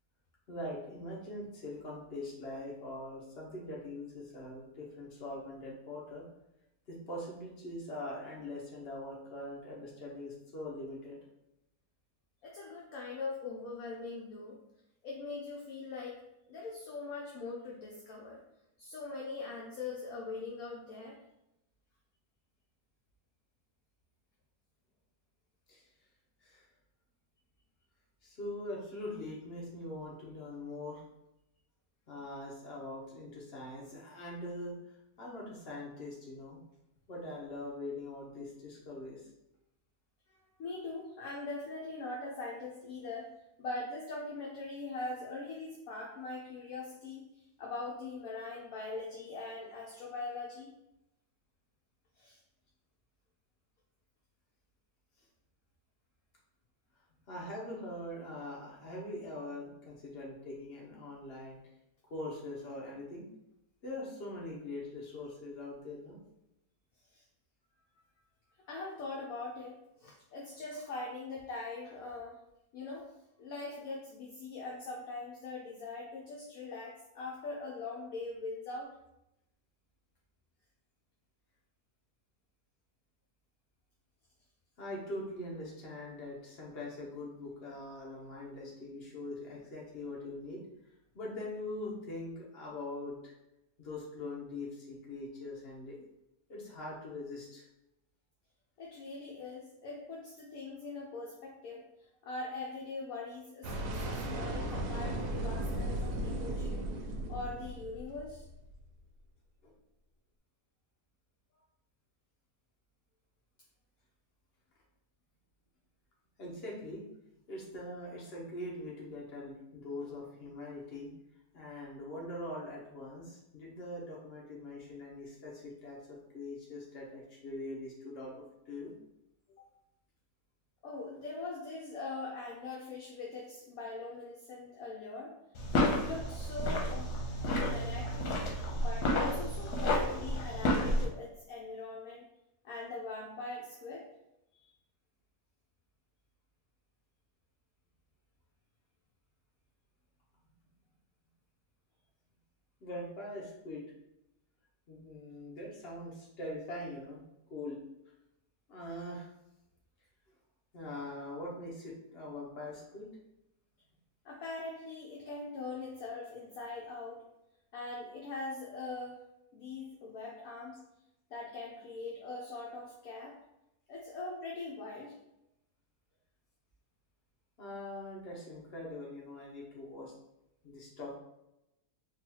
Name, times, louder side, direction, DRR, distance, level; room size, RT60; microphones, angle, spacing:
voice 1, 0.5-6.2 6.9-11.2 25.7-25.8 26.4-26.7 28.2-31.0 32.1-34.7 35.2-36.6 37.1-39.2 57.3-61.6 62.1-63.2 63.8-66.2 84.8-90.6 91.1-93.3 93.8-96.0 96.5-97.7 109.6-109.7 116.4-117.0 117.5-121.1 121.5-128.9 152.8-153.8 154.9-157.2 157.5-157.8 158.7-159.3 160.7-163.1 177.6-180.1 180.6-181.1, left 1 dB, 45° left, -3 dB, 1.0 m, -42 dB
voice 2, 12.4-14.6 15.0-16.2 16.5-18.4 18.8-21.2 40.6-43.3 43.6-50.7 52.2-52.4 67.1-67.2 68.7-72.4 72.7-73.1 73.4-78.9 98.8-101.8 102.2-106.9 107.3-108.4 129.6-129.7 130.8-135.3 135.9-137.1 137.6-138.4 138.8-142.2 142.6-144.0 164.2-167.2 167.7-169.2 169.5-170.8 171.3-173.4 173.9-175.2, left 3 dB, 70° left, -3 dB, 1.0 m, -42 dB
sound 1, 103.6-108.8, right 1 dB, 80° right, 1.1 m, -36 dB
sound 2, 135.5-141.1, left 1 dB, 85° left, 1.2 m, -31 dB
3.8 x 2.3 x 2.8 m, 0.86 s
omnidirectional pair, 1.7 m